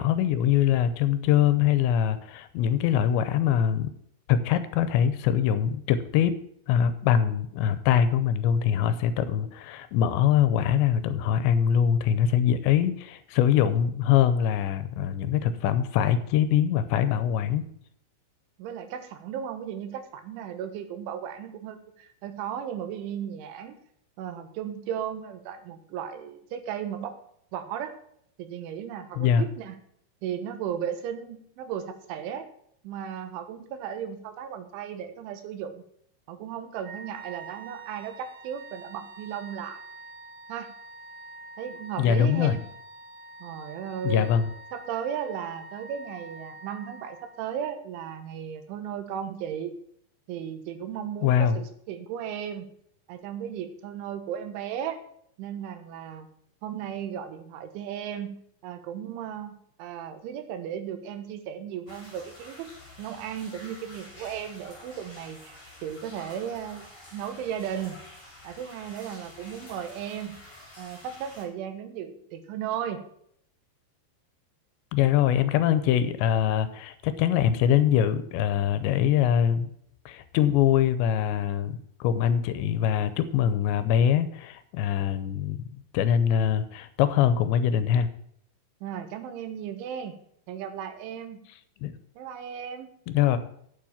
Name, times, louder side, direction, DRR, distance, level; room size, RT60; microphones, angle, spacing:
voice 1, 0.0-3.9 4.3-6.4 6.7-17.7 29.2-29.4 42.0-42.6 44.0-44.5 51.2-51.6 74.9-79.7 80.1-85.6 85.9-88.1 91.8-91.9 93.1-93.4, left 9 dB, 80° left, 12 dB, 2.9 m, -23 dB
voice 2, 18.6-23.8 24.2-27.2 27.5-27.9 28.4-29.8 30.2-32.5 32.8-35.8 36.3-39.8 40.5-40.7 41.6-42.7 43.4-44.3 44.7-49.7 50.3-52.7 53.1-55.0 55.4-56.3 56.6-58.4 58.6-62.7 63.0-65.6 65.8-68.0 68.4-70.4 70.8-73.0 88.8-90.2 90.5-91.4 92.2-92.9, right 9 dB, 90° right, 9 dB, 3.7 m, -35 dB
Wind instrument woodwind instrument, 36.8-47.6, right 3 dB, 65° right, 3.5 m, -46 dB
sound 1, 61.9-71.4, left 1 dB, 15° left, 2.7 m, -48 dB
9.0 x 7.7 x 7.2 m, 0.68 s
omnidirectional pair, 5.3 m